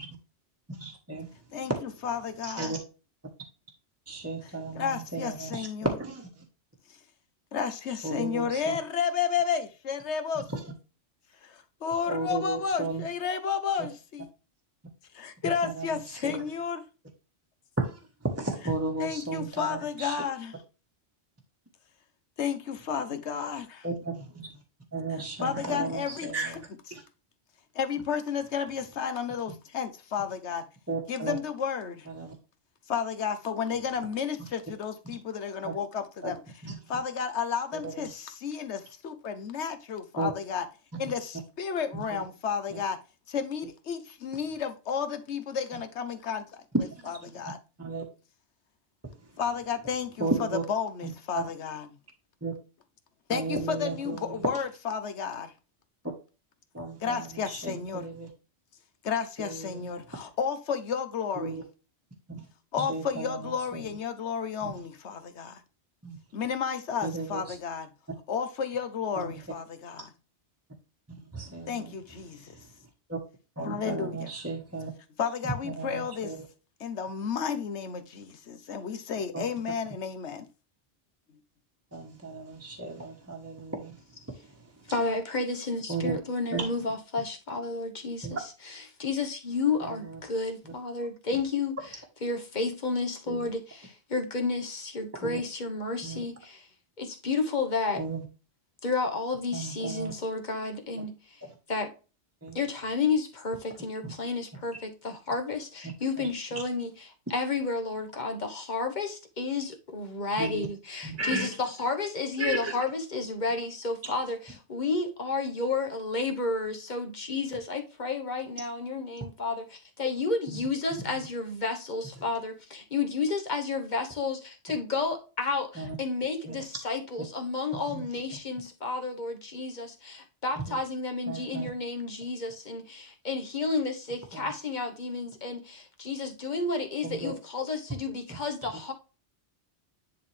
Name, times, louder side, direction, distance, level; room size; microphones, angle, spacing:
voice 1, 0.7-1.3 2.4-2.8 4.1-6.3 8.0-8.8 12.1-13.0 15.6-16.4 17.8-17.9 18.2-20.2 23.8-24.5 24.9-27.0 30.9-31.4 32.1-32.3 35.6-35.8 36.2-36.3 36.6-36.8 37.7-38.1 40.2-40.3 41.9-42.2 42.7-42.8 46.7-47.0 47.8-48.0 50.2-50.6 51.3-51.4 52.4-52.5 53.3-54.4 56.7-58.3 59.4-59.9 61.4-61.6 62.3-62.5 62.8-63.9 64.6-64.7 66.0-66.2 67.0-67.6 69.2-69.4 71.3-71.9 73.1-73.2 73.6-74.9 75.4-76.4 79.3-79.4 81.9-83.9 85.9-86.2 86.5-86.7 88.2-88.4 89.9-90.2 93.3-93.5 95.2-95.4 96.0-96.2 97.9-98.2 99.5-100.1 102.4-102.6 104.0-104.1 106.2-106.3 110.4-110.6 111.0-111.5 112.4-112.7 120.5-120.7 120.9-121.2 125.8-125.9 126.5-126.6 127.9-128.0 130.7-130.8 131.3-131.7 134.3-134.5 137.0-137.3, right 3 dB, 15° right, 1.2 m, -34 dB
voice 2, 1.5-2.8 4.4-6.0 7.5-10.5 11.4-14.3 15.1-16.8 19.0-20.6 22.4-23.9 25.1-26.6 27.7-30.6 31.1-32.1 32.9-36.6 36.9-40.7 41.0-43.0 43.3-46.6 47.1-47.6 49.4-51.9 53.3-55.5 57.0-58.1 59.0-61.6 62.7-65.6 66.3-67.9 68.3-70.1 71.7-72.5 73.6-74.3 75.2-76.4 76.8-80.4, left 7 dB, 75° left, 1.2 m, -32 dB
voice 3, 84.9-96.7 97.0-98.0 98.8-101.4 101.7-101.9 102.5-138.9, left 3 dB, 45° left, 1.2 m, -31 dB
10.0 x 3.8 x 3.3 m
omnidirectional pair, 1.2 m